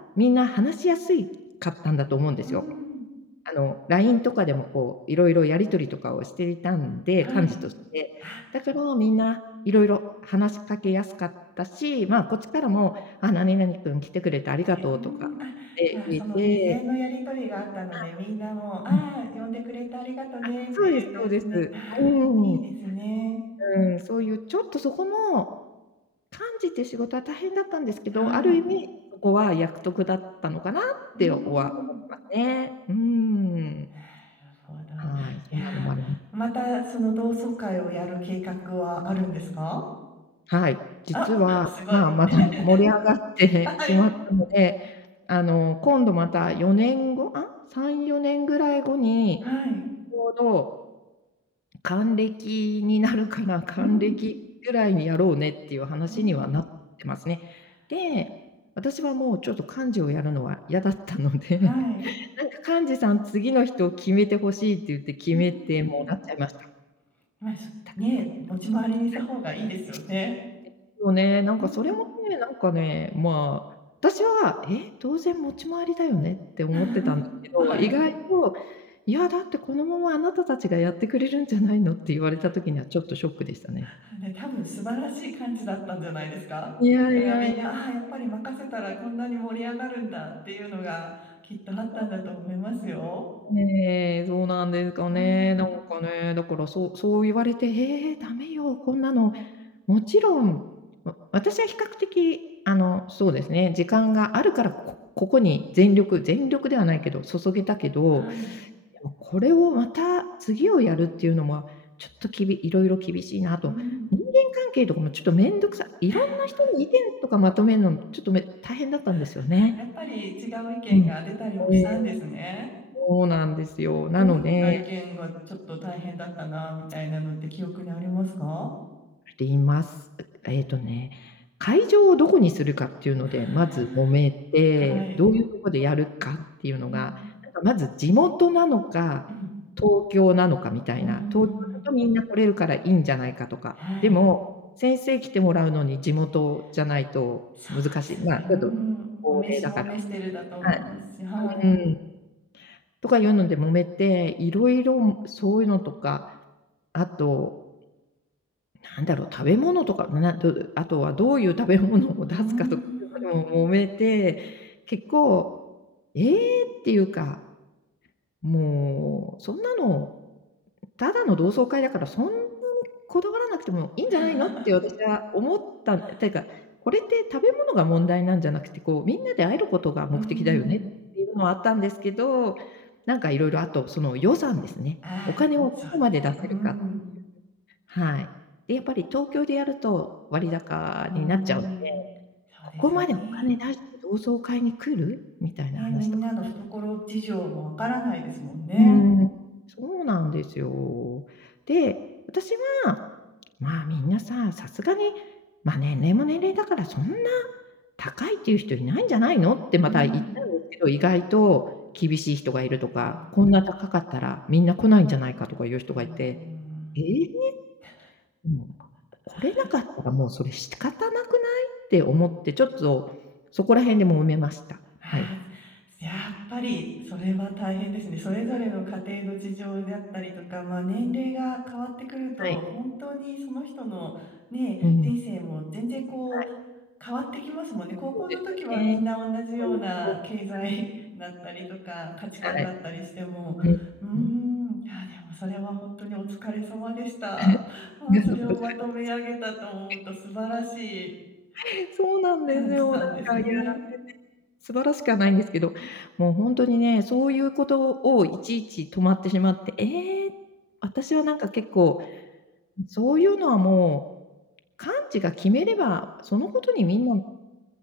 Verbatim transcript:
みんな話しやすいかったんだと思うんでうーすよ。ん。あの、LINE とかでもこう、色々やり取りとかをしていたんで、はい。幹事として。だからみんな色々話しかけやすかったし、まあ、こっちからも「あ、何々君来てくれてありがえ、とう」とかっうーん、あ、じゃあ、て言えその事前てのやり取りがあったので、みんなもう、あ、うん。「ああ、呼んでくれてありがとあ、ね」っていうそうですそう感じで、です。うーん。いいですね。うん、そういうちょっとそこの、幹事っていう仕事は大変だったんですけど、あはい。る意味そこは役得だったのかなっうーては思ってん。ますね。うーん。なるほど。はい、そんなのもいや、あります。またその同窓会をやる計画はあるんですか？はい、あ、実は、すごい。まあ、また盛り上がってはい。しまったので、あの、今度またよねんごあ、さんよねんぐらい後に、はい。ちょうど還暦になるから、うー還暦ん。ぐらいにやろうねっていううー話にはなっん。てますね。で、私はもうちょっと幹事をやるのは嫌だったので、はい。なんか幹事さん次の人を決めて欲しいって言って決うめてもらっーん。ちゃいました。ま、そね、持ち回りにしはい。た方がいいですよね。ですよね。なんうーかそれもん。ね、なんかね、まあ、私は「え、当然持ち回りだよね」って思ってたんですけど、意はい。外と「いや、だってこのままあなたたちがやってくれるんじゃないの」って言われた時にはちょっとショックでしたね。ね、多分素晴らしい幹事だったんじゃないですか？いやいだからみんな、やいや。ああ、やっぱり任せたらこんなに盛り上がるんだっていうのがきっとあったんだと思いますよ。ね、そうなんですかうーね。なんん。かね、だからそうそう言われて「ええ、ダメよ、こんなの」もちろん、わ私は比較的あの、そうですね、時間があるからこここに全力全力ではないけど、注げたけど、はい。でもこれをまた次をやるっていうのは、ちょっときび色々厳しいなと。うーん。人間関係とかもちょっとめんどくさいろんな人の意見とかまとめんのちょっとめ大変だったんですよね。やっぱり違う意うん。見が出たりもしたんですね。そうなんですよ。などういった意ので見がちょっと大変だったなみたいなのって記憶にありますか？あります。えっとね、会場をどこにするかっていうので、まず揉めて、はい。どういうとこでやるかっていうのが、うん。なんかまず地元なのか、うん。東京なのかみたいな、うんうん東京だとうん。みんな来れるからいいんじゃないかとか、はい。でも、先生来てもらうのに地元じゃないとそう難しい、まあ、ですよね。ちょっとうん。お召し高齢だから。お召してるだとはい。思いますし、はい。うん。とかいうので揉めて、色々そういうのとか、あとなんだろう、食べ物とか、などあとはどういう食べ物を出うーすかとかいうのん。でも揉めて、結構「ええ！」っていうか、もう「そんなの、ただの同窓会だからそんなにこだわらなくてもいいんじゃないの？」って私は思ったていうか、これって食べ物が問題なんじゃなくて、こうみんなで会えることがう目的だよねっん。ていうのはあったんですけど、なんか色々あとその予算ですね。おああ、金をどそうでこまで出すね。うせるかっていん。う。はい。で、やっぱり東京でやると割高うーになっちゃうんで、ん。そうですよここまでお金ね。出して同窓会に来る？みたいなね、み話とか。んなの懐事情もわからないですもんうね。ーん、そうなんですよ。で、私は「まあ、みんなさ、さすがに、ま、年齢も年齢だからそんな高いっていう人いないんじゃないの？」ってうまた言ったんん。ですけど、意外と厳しい人がいるとか、こんな高かったらみんな来ないんじゃないかとかいう人うーがいて、ん。ええ？もう、来れなかったらもうそれ仕方なくない？って思って、ちょっとそこら辺で揉めました。はい。ああ、やっぱりそれは大変ですね。それぞれの家庭の事情であったりとか、ま、年齢が変わってくるはい。と、本当にその人のね、うん。人生も全然こうはい。変わってきますもんね。高校のそうです時はみんね。なおんなじような経済だったりとか、価値観はい。だったりしても、うん、うーうん。ん、いや、でもそれはほんとにお疲れ様でした。まあ、それをまとめ上げたと思うと素晴らしいそうなんですよ。なん感じたんですか、いや、全然ね。素晴らしくはないんですけど、もうほんとにね、そういうことをいちいち止まってしまって、ええ、私はなんか結構、そういうのはもう、幹事が決めれば、そのことにみんな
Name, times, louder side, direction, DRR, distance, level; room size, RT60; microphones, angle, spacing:
voice 1, 0.2-1.3 1.6-2.6 3.5-7.5 7.9-9.4 9.7-11.3 11.6-15.0 15.8-16.8 17.9-18.1 18.9-19.0 20.4-22.6 23.6-25.4 26.3-28.9 29.2-31.7 32.3-33.9 35.0-36.1 40.5-40.8 41.1-45.0 45.3-49.4 50.1-50.7 51.8-54.3 54.6-56.6 57.0-58.3 58.8-61.7 62.0-66.5 71.0-73.6 74.0-77.2 77.5-83.9 86.8-87.7 91.9-92.1 93.5-99.5 99.9-100.6 101.3-102.4 102.7-108.7 109.0-111.6 112.0-113.7 114.1-119.7 120.9-121.1 121.6-122.1 123.0-124.8 129.4-129.9 130.4-131.3 131.6-137.1 137.5-139.2 139.8-141.5 141.9-143.7 144.0-144.4 144.8-147.4 147.7-148.7 149.2-149.7 150.6-150.8 151.4-151.9 152.6-152.8 153.0-156.2 156.9-157.5 158.8-162.7 163.2-165.4 166.1-167.4 168.4-170.1 171.0-175.6 175.9-176.6 176.9-180.8 181.2-182.8 183.1-185.0 185.4-186.3 186.6-186.7 187.9-188.3 188.7-190.1 190.3-192.0 192.8-193.8 194.0-196.0 198.8-199.3 199.8-201.9 202.3-203.0 203.6-205.2 205.6-207.5 208.0-211.6 211.9-216.4 217.0-217.5 218.4-218.7 219.3-223.0 223.5-225.3 232.4-232.6 234.8-235.1 236.3-236.5 238.1-238.2 238.7-239.0 239.6-240.1 242.4-242.7 243.6-243.8 244.2-244.3 247.4-247.6 248.1-248.4 248.6-248.7 251.5-253.8 254.7-260.3 260.9-262.2 262.9-264.0 264.8-267.2, left 3 dB, 50° left, 10 dB, 0.7 m, -23 dB
voice 2, 2.5-3.0 7.2-7.6 8.2-8.4 14.7-22.1 22.4-23.4 28.1-28.6 31.1-32.0 33.9-39.8 41.1-42.8 43.8-44.0 49.4-49.8 53.8-54.2 56.1-56.5 61.6-62.1 65.3-66.1 67.4-67.7 68.0-70.3 71.6-72.0 76.7-77.1 77.6-77.9 83.8-93.3 95.1-95.7 108.1-108.5 113.6-114.1 116.1-116.4 119.1-122.7 124.2-128.7 133.3-134.1 134.8-135.2 136.9-137.1 139.3-139.5 140.9-141.8 143.7-144.2 147.6-151.8 162.3-163.2 174.1-174.7 180.1-180.9 185.0-185.4 185.8-186.0 186.4-187.1 191.1-192.0 192.5-193.5 195.7-199.1 209.8-210.4 212.9-213.2 215.9-217.0 217.8-218.1 219.3-219.6 225.0-236.5 237.0-243.5 244.0-251.1 251.6-251.8 252.5-253.8, right 1 dB, 10° left, 1 dB, 5.4 m, -31 dB
24.5 x 15.0 x 7.7 m, 1.1 s
head